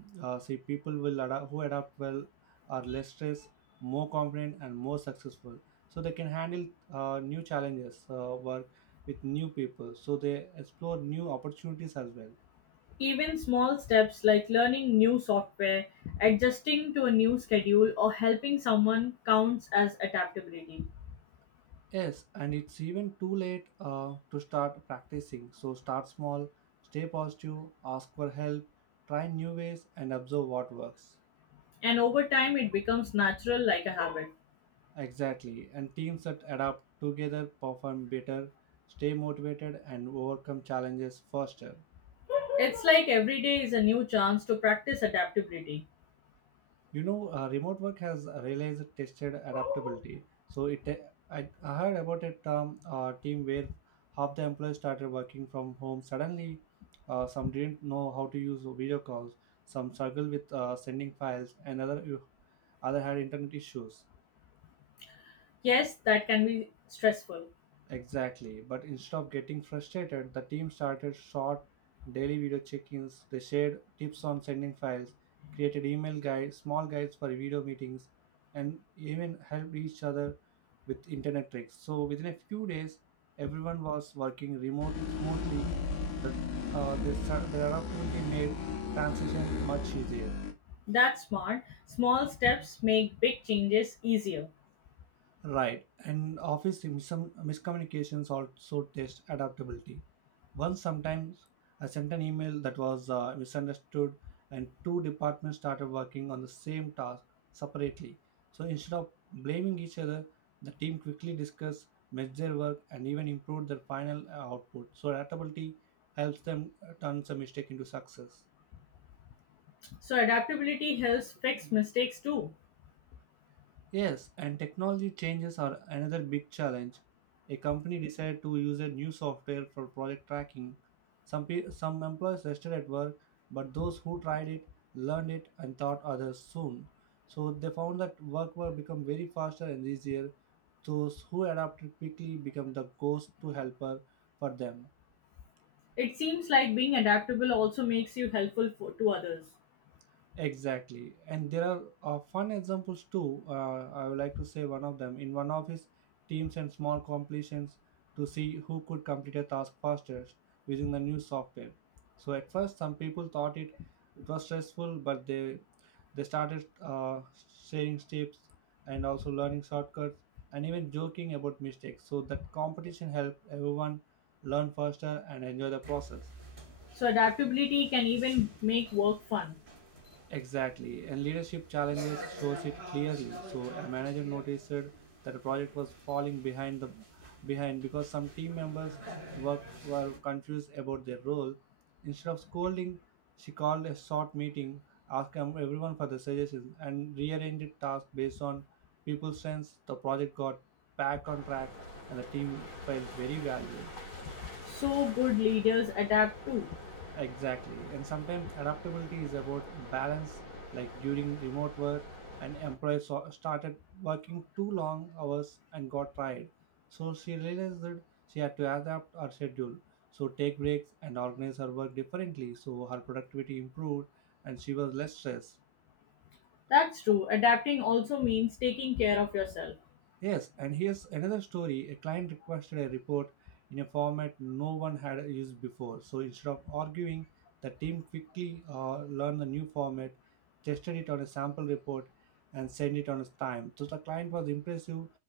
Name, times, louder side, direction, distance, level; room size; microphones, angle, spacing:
voice 1, 0.0-2.3 2.7-3.5 3.8-5.6 6.0-8.7 9.1-12.3 21.9-26.5 26.9-28.6 29.1-31.1 35.0-38.5 39.0-41.8 46.9-50.2 50.5-53.7 54.2-56.6 57.1-59.3 59.7-62.3 62.8-64.0 67.9-71.6 72.1-75.1 75.5-78.0 78.5-80.3 80.9-83.0 83.4-85.7 86.2-86.3 86.7-88.6 88.9-90.4 95.4-100.0 100.5-101.3 101.8-104.2 104.5-107.2 107.6-108.1 108.6-110.3 110.6-111.8 112.1-115.8 116.2-118.3 123.9-126.9 127.5-130.7 131.3-133.1 133.5-134.7 134.9-136.9 137.4-140.3 140.8-144.0 144.4-144.9 150.4-155.8 156.3-157.7 158.2-160.3 160.7-161.7 162.3-163.7 164.2-165.6 166.1-168.3 168.9-170.1 170.5-174.0 174.4-176.2 180.3-184.9 185.2-189.0 189.3-191.6 192.0-193.0 193.4-194.8 195.1-198.6 199.1-200.6 201.0-201.7 202.1-203.9 207.2-210.4 210.7-212.0 212.4-216.5 217.0-218.0 218.4-219.8 220.1-224.0 224.4-225.5 230.2-233.3 233.7-237.3 237.6-240.1 240.6-242.0 242.5-245.1, right 12 dB, 75° right, 2.7 m, -36 dB
voice 2, 13.0-20.9 31.8-34.3 42.3-45.8 49.5-50.0 65.1-65.3 65.6-67.5 75.5-75.6 90.9-94.5 120.0-122.5 146.0-149.4 176.9-179.5 204.7-206.7 226.7-229.7, left 8 dB, 90° left, 2.2 m, -28 dB
sound 1, 84.8-90.5, left 5 dB, 65° left, 3.6 m, -35 dB
sound 2, 175.8-190.2, right 1 dB, 20° right, 2.0 m, -48 dB
sound 3, 201.2-212.8, left 1 dB, 20° left, 3.0 m, -45 dB
7.9 x 5.9 x 3.5 m
omnidirectional pair, 5.8 m